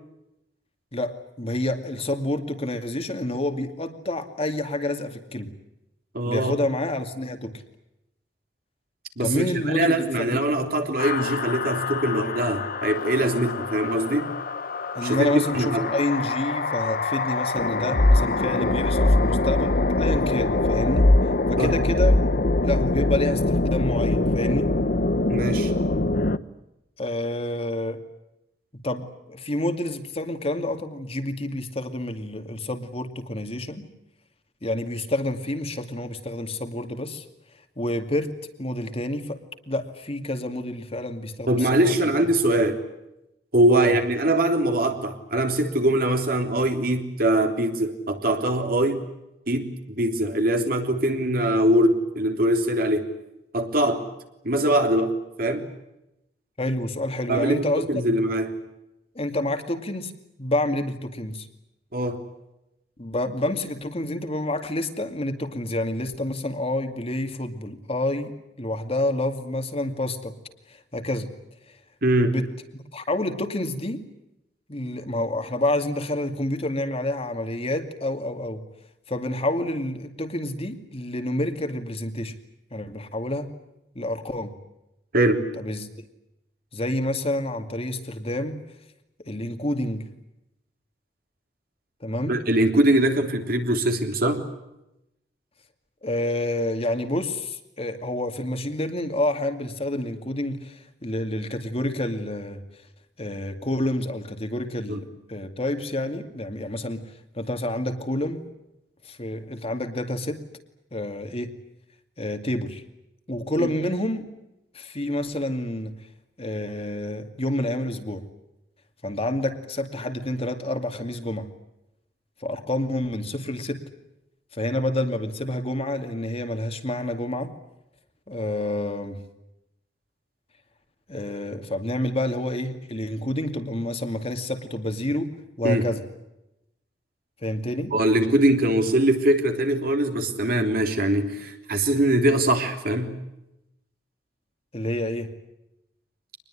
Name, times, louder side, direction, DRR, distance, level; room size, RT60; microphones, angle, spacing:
voice 1, 0.9-5.5 6.3-7.6 9.2-10.4 15.0-21.1 21.5-22.2 22.6-24.7 27.0-28.0 28.8-33.8 34.6-37.2 37.8-38.3 38.6-39.4 39.7-42.0 43.7-44.0 56.6-58.0 59.1-60.1 60.4-61.5 63.0-68.3 68.6-70.4 70.7-71.3 71.7-71.8 72.2-72.5 72.9-74.0 74.7-78.6 79.1-82.3 82.7-83.5 83.9-84.5 85.6-85.9 86.7-88.6 89.2-90.1 92.0-92.4 96.0-102.6 103.2-107.1 107.3-108.5 109.0-110.4 110.9-111.5 112.2-112.8 113.3-114.3 114.7-115.9 116.4-118.3 119.0-121.5 122.4-123.8 124.5-127.5 128.3-129.2 131.1-135.3 135.6-136.0 137.4-137.9 144.7-145.3, left 1 dB, 35° left, 6 dB, 2.4 m, -28 dB
voice 2, 6.1-6.5 9.2-14.3 15.0-15.9 21.6-21.7 25.3-25.7 41.5-42.8 43.5-49.0 49.5-53.1 53.5-54.0 54.4-55.1 55.4-55.7 57.3-58.5 61.9-62.2 72.0-72.4 85.1-85.4 92.3-94.4 104.9-105.0 113.6-113.7 135.6-135.9 137.9-143.1, right 1 dB, 55° right, 5 dB, 3.4 m, -22 dB
sound 1, 11.0-26.4, left 2 dB, 55° left, 1.0 m, -23 dB
25.0 x 20.5 x 9.9 m, 0.90 s
head